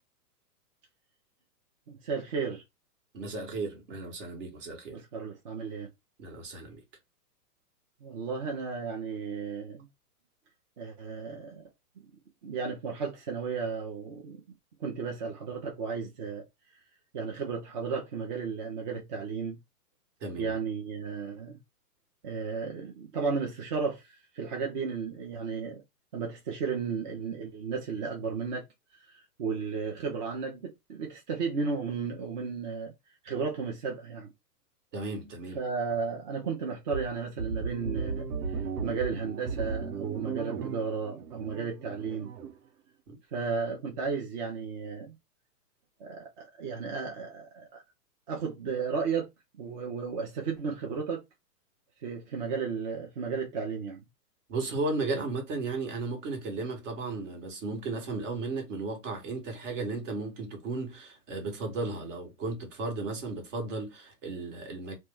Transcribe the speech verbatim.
مساء الخير. مساء الخير، أهلا وسهلا بيك. مساء الخير. أذكر لسه عامل إيه؟ أهلا وسهلا بيك. والله أنا يعني آه يعني في مرحلة الثانوية وكنت بسأل حضرتك وعايز آه، يعني خبرة حضرتك في مجال ال- مجال التعليم. تمام. يعني آه آه طبعا الاستشارة في الحاجات دي يعني لما تستشير ال- ال- الناس اللي أكبر منك والخبرة عنك بت- بتستفيد منهم ومن ومن آه، خبراتهم السابقة يعني. تمام تمام. فأنا كنت محتار يعني مثلا ما بين مجال الهندسة أو مجال التجارة أو مجال التعليم. فكنت عايز يعني يعني أخد رأيك و- و- وأستفيد من خبرتك في في مجال ال- في مجال التعليم يعني. بُص، هو المجال عامةً يعني أنا ممكن أكلّمك طبعًا، بس ممكن أفهم الأول منّك من واقع أنت الحاجة اللي أنت ممكن تكون آآ بتفضّلها. لو كنت بفرض مثلًا بتفضّل ال المج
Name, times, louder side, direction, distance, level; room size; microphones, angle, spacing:
voice 1, 1.9-2.6 4.9-5.9 8.0-9.9 10.8-11.6 12.4-14.4 14.8-16.4 16.7-16.8 17.1-19.6 20.4-21.6 22.2-25.8 26.1-28.6 28.9-32.9 33.2-34.3 35.5-42.3 43.3-45.2 46.0-47.8 48.3-49.3 49.6-51.2 52.0-54.0, right 5 dB, 30° right, 0.6 m, -34 dB
voice 2, 3.1-5.0 6.2-6.8 20.2-20.5 34.9-35.6 43.1-43.2 54.5-65.0, right 3 dB, 50° right, 1.5 m, -35 dB
sound 1, 36.9-42.6, right 5 dB, 80° right, 0.9 m, -35 dB
2.8 x 2.1 x 3.4 m
hypercardioid pair, 145°, 47 cm